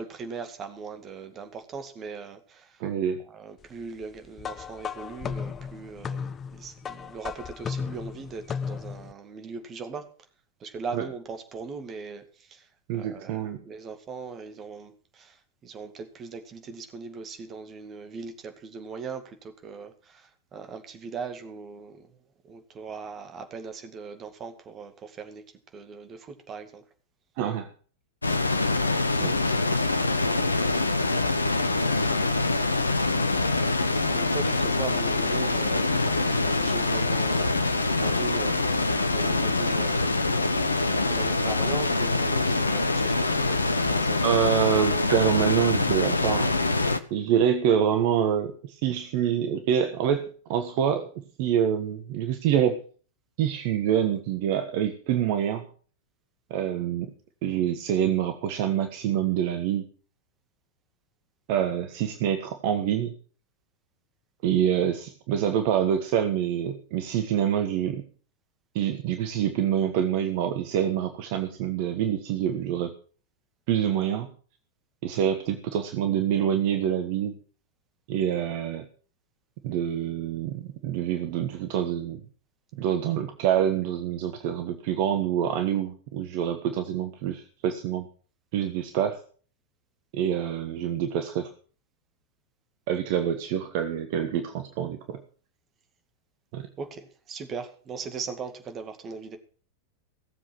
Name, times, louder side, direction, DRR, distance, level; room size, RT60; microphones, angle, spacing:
voice 1, 0.0-2.8 3.3-10.1 10.6-22.2 22.4-25.4 25.7-26.8 34.1-36.2 36.5-38.7 39.1-40.1 40.9-44.3 96.8-99.4, right 5 dB, 25° right, 8 dB, 2.3 m, -39 dB
voice 2, 2.8-3.2 10.9-11.0 12.9-13.6 27.4-27.7 29.2-29.3 43.5-43.6 44.2-46.5 47.1-51.1 51.4-52.8 53.4-55.6 56.5-57.1 57.4-59.8 61.5-63.1 64.4-68.0 68.7-72.9 73.7-74.3 75.0-77.4 78.1-78.8 79.6-82.2 82.7-88.1 88.5-89.2 90.1-91.5 92.9-95.2 96.5-96.6, right 9 dB, 45° right, 7 dB, 1.3 m, -26 dB
sound 1, 4.4-9.1, left 6 dB, 25° left, 0.7 m, -35 dB
sound 2, 28.2-47.0, left 2 dB, 80° left, 1.0 m, -25 dB
17.5 x 7.6 x 6.1 m, 0.42 s
figure-of-eight pair, 90°, 0 cm